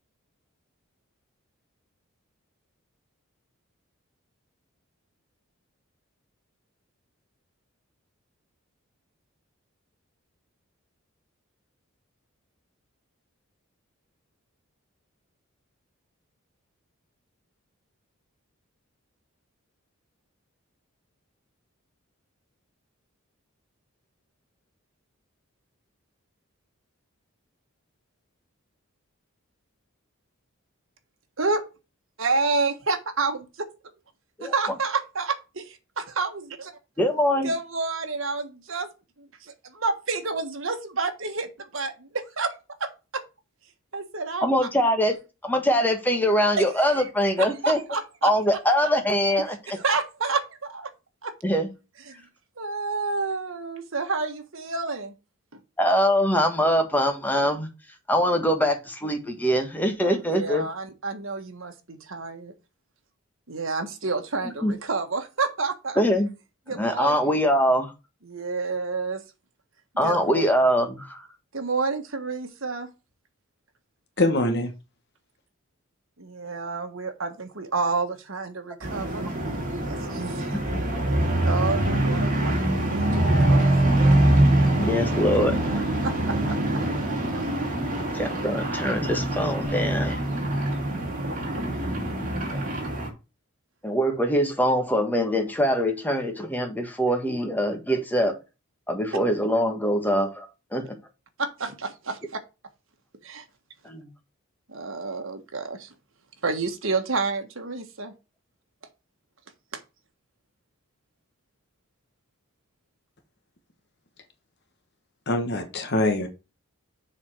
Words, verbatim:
Hey, I was just, I was just, good morning. Good morning. I was just, my finger was just about to hit the button. I said, I'm, I'm gonna tie that. I'm gonna tie that finger around your other finger on the other hand. Oh, so how are you feeling? Oh, I'm up. I'm um. I want to go back to sleep again. Yeah, I, I know you must be tired. Yeah, I'm still trying to recover. Aren't we all? Yes. Aren't we all? Good morning, Teresa. Good morning. Yeah, we. I think we all are trying to recover. Oh. Yes, Lord. I'm gonna turn this phone down and work with his phone for a minute, then try to return it to him before he uh, gets up or before his alarm goes off. Oh gosh, are you still tired, Teresa? I'm not tired.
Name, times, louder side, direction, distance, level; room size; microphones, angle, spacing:
voice 1, 31.4-31.7 32.2-33.7 34.4-36.7 37.4-38.9 39.2-42.5 42.8-43.2 43.9-44.5 46.6-47.1 47.4-48.3 49.7-50.9 51.2-51.3 52.1-52.2 52.6-55.1 55.5-55.6 60.0-62.5 63.5-66.0 66.7-67.2 68.2-69.2 70.0-70.4 71.5-72.9 76.2-79.2 79.9-80.6 81.4-84.0 86.0-86.8 91.6-91.7 101.4-102.4 103.2-103.4 104.7-105.9 106.4-108.1 109.7-109.8, right 4 dB, 65° right, 1.4 m, -29 dB
voice 2, 37.0-37.5 44.4-45.2 45.4-47.8 48.2-49.6 51.4-51.7 55.8-57.7 58.1-60.6 64.6-64.7 66.0-66.3 66.7-67.9 70.0-71.2 80.7-80.8 84.8-85.6 88.1-90.2 93.8-98.4 98.9-100.5 100.7-101.0 103.8-104.1, equal, 10° left, 1.5 m, -23 dB
voice 3, 74.2-74.7 115.3-116.3, left 1 dB, 50° left, 1.2 m, -23 dB
sound 1, 78.8-93.1, right 1 dB, 40° right, 2.4 m, -24 dB
Piano, 83.2-84.2 84.6-85.9 86.3-89.7, right 1 dB, 15° right, 2.2 m, -39 dB
7.3 x 4.4 x 6.0 m
head